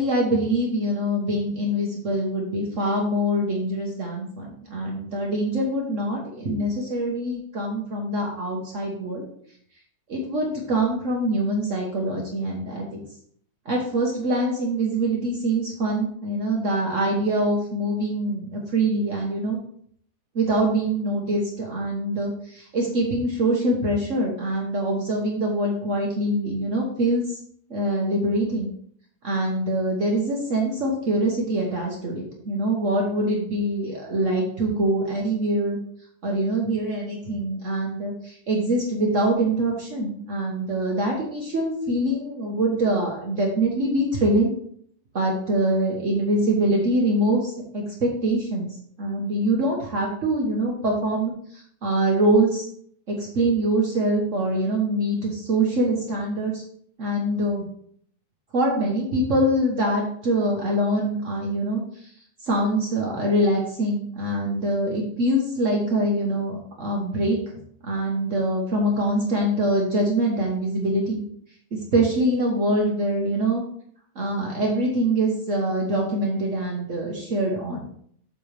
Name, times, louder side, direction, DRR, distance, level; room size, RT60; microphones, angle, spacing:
voice 1, 0.0-9.2 10.1-12.8 13.6-19.6 20.3-27.4 27.7-28.7 29.2-35.8 36.2-44.5 45.1-48.7 49.0-52.6 53.1-56.6 57.0-57.7 58.5-61.8 62.5-67.6 67.8-71.2 71.7-73.6 74.1-77.8, right 1 dB, 50° right, -1 dB, 1.5 m, -24 dB
7.5 x 6.1 x 3.4 m, 0.62 s
omnidirectional pair, 1.7 m